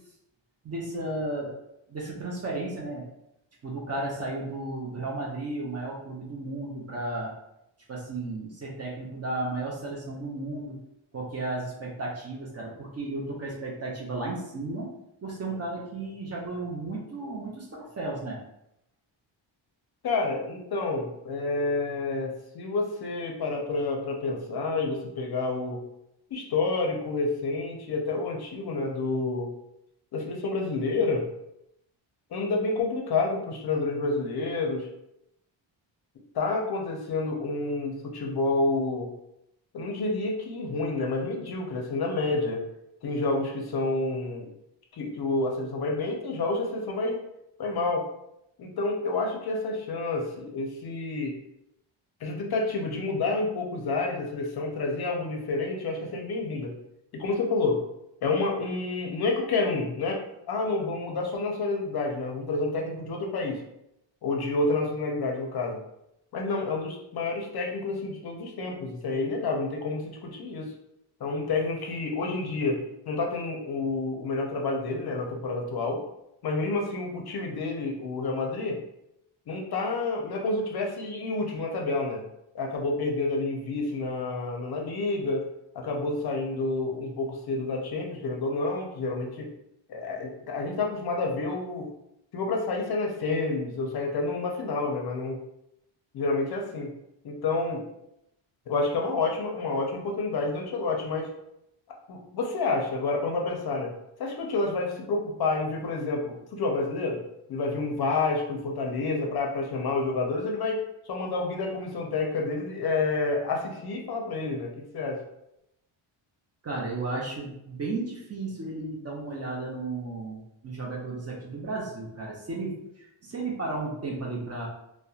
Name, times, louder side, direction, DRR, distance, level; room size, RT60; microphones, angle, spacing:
voice 1, 0.6-1.5 1.9-3.0 3.6-7.3 7.9-10.8 11.1-14.9 15.2-18.4 116.6-124.7, right 2 dB, 35° right, -3 dB, 0.4 m, -34 dB
voice 2, 20.0-25.8 26.3-29.5 30.1-31.2 32.3-34.9 36.3-39.1 39.7-42.6 43.0-44.5 44.9-47.2 47.6-48.1 48.6-51.3 52.2-56.8 57.1-57.8 58.2-60.2 60.5-63.6 64.2-65.8 66.3-70.7 71.2-72.8 73.1-76.0 76.4-78.8 79.5-82.2 82.5-85.5 85.7-89.5 89.9-91.9 92.3-95.4 96.1-96.9 97.2-97.8 98.7-101.3 102.1-103.9 104.2-107.2 107.5-110.8 111.1-115.2, left 3 dB, 50° left, 1 dB, 0.5 m, -29 dB
2.7 x 2.1 x 2.3 m, 0.82 s
wide cardioid pair, 165°, 48 cm